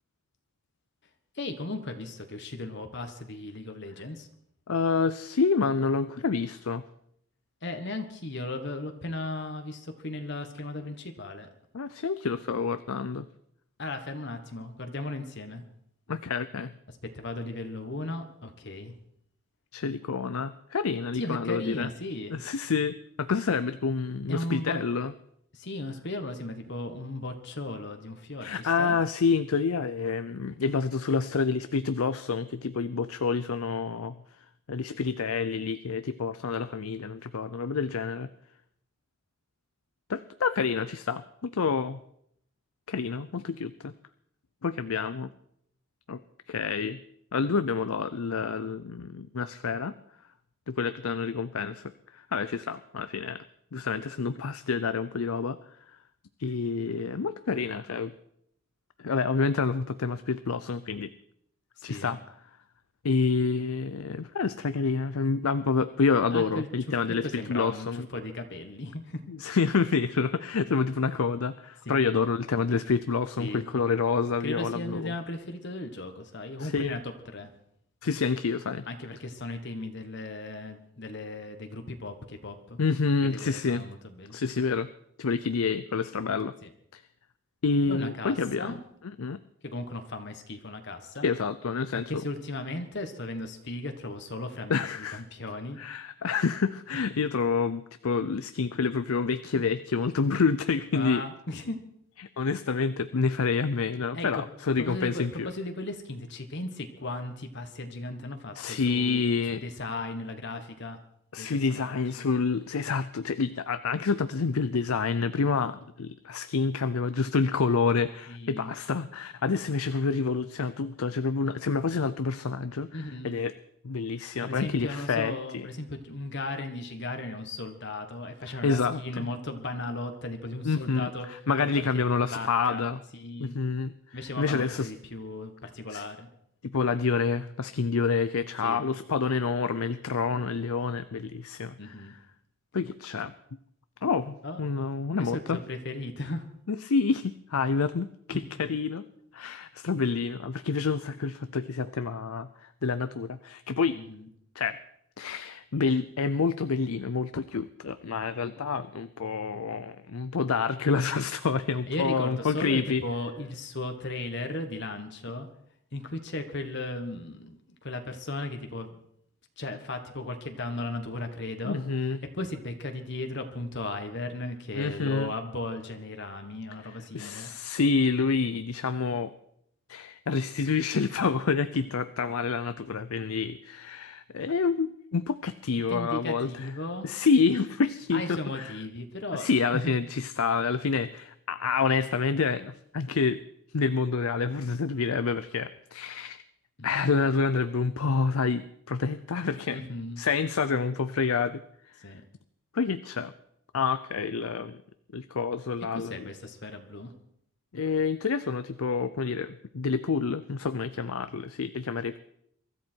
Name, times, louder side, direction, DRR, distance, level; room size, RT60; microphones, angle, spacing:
voice 1, 1.3-4.3 7.6-11.5 13.8-15.6 17.1-18.9 21.1-22.4 24.3-24.8 25.5-29.0 61.8-62.2 66.3-67.0 67.2-69.2 71.8-72.0 73.4-73.7 74.4-77.0 77.3-77.5 78.9-82.8 83.2-84.4 86.6-86.7 87.9-88.8 89.6-91.3 91.9-95.8 100.9-101.8 104.1-104.4 104.8-109.2 109.6-111.0 111.3-112.2 118.3-118.7 122.9-123.4 124.4-131.3 131.6-133.6 134.1-136.3 138.6-138.9 141.8-142.2 144.4-144.6 145.2-146.4 148.3-148.4 153.9-154.3 161.9-165.5 165.9-169.0 169.6-171.8 172.3-177.5 185.9-187.1 188.1-189.9 199.7-200.2 202.0-202.2 205.9-207.1, left 2 dB, 55° left, 6 dB, 1.4 m, -36 dB
voice 2, 4.7-6.8 11.7-13.3 16.1-16.7 19.7-21.9 22.3-25.1 28.4-34.1 34.7-38.3 40.1-42.0 42.9-43.9 44.6-45.3 46.1-46.2 46.5-47.0 47.3-49.9 50.7-53.4 53.7-55.6 56.4-58.1 59.0-61.1 61.8-62.2 63.0-68.1 69.3-75.1 76.6-77.0 78.0-78.8 82.8-83.8 84.3-84.9 85.2-86.5 86.9-87.0 87.6-88.7 89.2-89.4 91.2-92.2 94.7-95.2 95.8-101.2 102.2-105.5 108.5-109.6 111.3-123.5 123.8-125.7 128.5-129.3 130.6-133.0 133.4-134.9 135.9-136.0 136.6-142.2 142.7-143.3 144.0-145.6 146.7-149.0 149.3-154.0 154.5-154.8 155.2-163.0 171.6-172.2 174.7-175.3 176.8-179.3 179.9-186.7 187.0-188.8 189.3-193.4 193.7-196.4 196.8-199.8 200.2-201.6 201.9-202.1 202.7-203.3 203.7-204.8 205.1-206.3 207.7-212.2, left 5 dB, 85° left, 13 dB, 0.5 m, -28 dB
23.5 x 13.5 x 4.5 m, 0.71 s
head